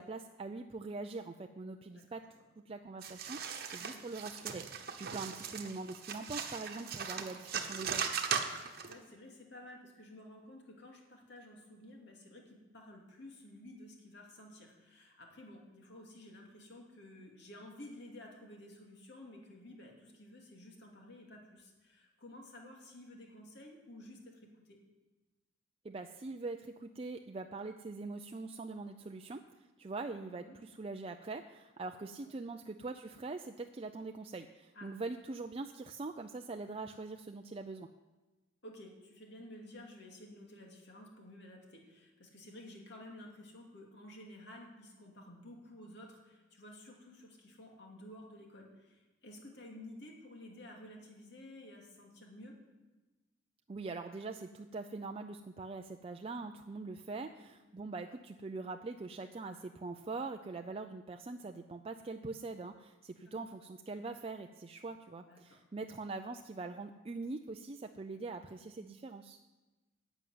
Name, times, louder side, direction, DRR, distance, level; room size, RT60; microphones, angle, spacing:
voice 1, 0.0-2.3 2.6-8.1 25.8-37.9 53.7-69.4, right 3 dB, 30° right, 5 dB, 0.4 m, -43 dB
voice 2, 1.9-2.4 3.8-4.0 8.6-24.8 30.4-30.6 32.0-32.3 34.7-34.9 38.6-52.6 57.1-57.3 63.3-63.4 65.3-65.6 68.7-68.9, left 1 dB, 60° left, 0 dB, 2.6 m, -53 dB
sound 1, 3.0-8.9, right 7 dB, 55° right, 1.1 m, -38 dB
10.5 x 7.2 x 9.3 m, 1.2 s
head